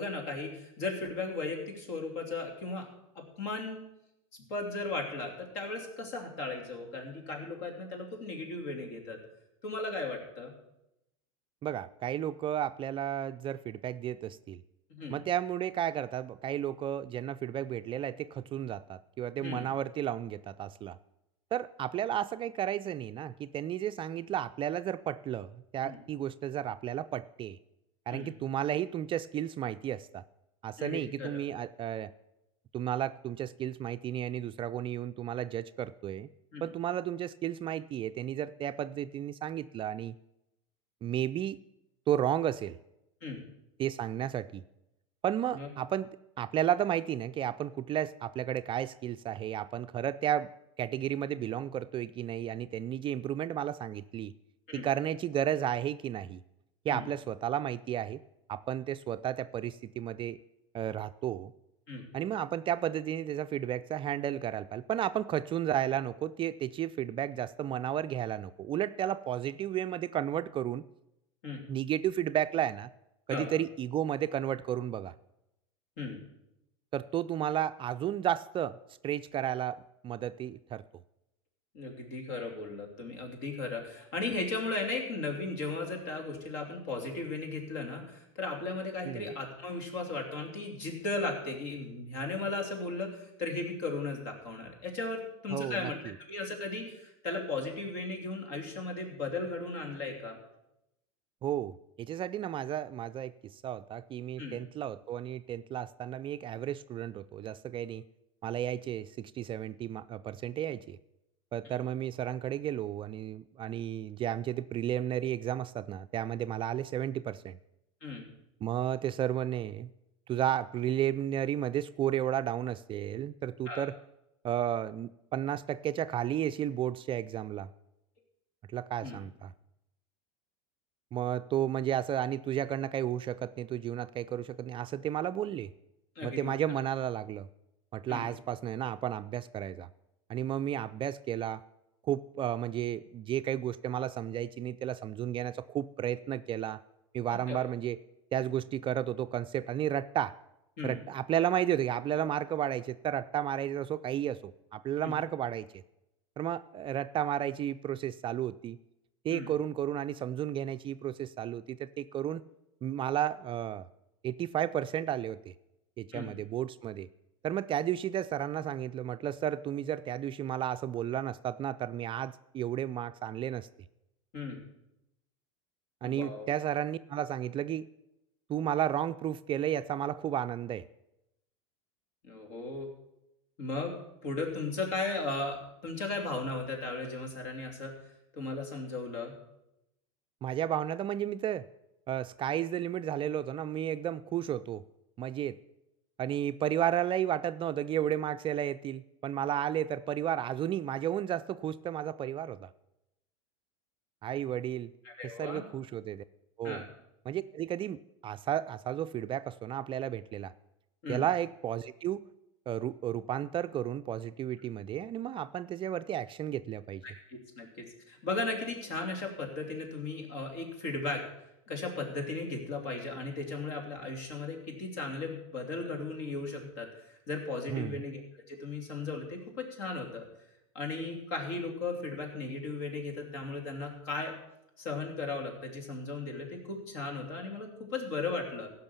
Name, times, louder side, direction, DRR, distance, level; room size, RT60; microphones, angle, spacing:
voice 1, 0.0-2.9 3.1-3.8 4.5-9.2 9.6-10.5 14.9-15.2 19.4-19.6 25.8-26.0 28.1-28.3 30.8-31.4 36.5-36.6 43.2-43.4 45.5-45.7 54.7-54.8 56.9-57.1 61.9-62.0 71.4-71.6 73.3-73.6 76.0-76.2 81.7-96.0 96.3-100.4 104.4-104.6 118.0-118.3 123.6-123.9 129.0-129.2 136.1-136.5 138.1-138.3 147.5-147.6 150.8-151.0 155.0-155.1 159.3-159.5 166.1-166.3 174.3-174.6 176.0-176.5 182.2-182.9 183.6-183.9 184.2-187.9 188.3-189.4 205.0-205.7 206.6-206.9 211.0-211.2 217.0-217.7 218.1-221.2 221.7-228.2 228.5-230.3 230.7-234.3 234.8-238.7, left 3 dB, 60° left, 3 dB, 3.0 m, -36 dB
voice 2, 11.6-14.6 15.1-21.0 21.5-27.6 28.1-30.2 30.6-32.1 32.7-36.3 36.6-40.2 41.0-41.6 42.1-42.8 43.8-44.6 45.2-50.5 50.8-54.3 54.7-56.4 56.8-58.2 58.5-60.4 60.7-61.5 62.1-70.8 71.7-72.9 73.3-75.1 76.9-78.8 79.0-80.8 89.0-89.3 95.5-96.1 101.4-108.0 108.4-111.0 111.5-117.6 118.6-119.9 120.3-124.0 124.4-127.7 128.7-129.5 131.1-135.7 136.2-137.5 137.9-139.9 140.3-141.6 142.1-146.8 147.1-148.0 148.3-150.3 150.8-155.8 156.4-158.8 159.2-162.4 162.8-163.9 164.2-165.5 166.0-167.1 167.4-173.7 176.0-177.9 178.5-180.9 190.4-191.7 192.1-194.8 195.2-195.6 196.2-202.7 204.2-204.9 205.2-206.2 206.6-206.8 207.3-210.5 211.1-212.2 212.7-217.0 227.7-228.0, right 11 dB, 30° right, 11 dB, 0.4 m, -33 dB
15.5 x 5.7 x 7.1 m, 0.86 s
hypercardioid pair, 95°, 18 cm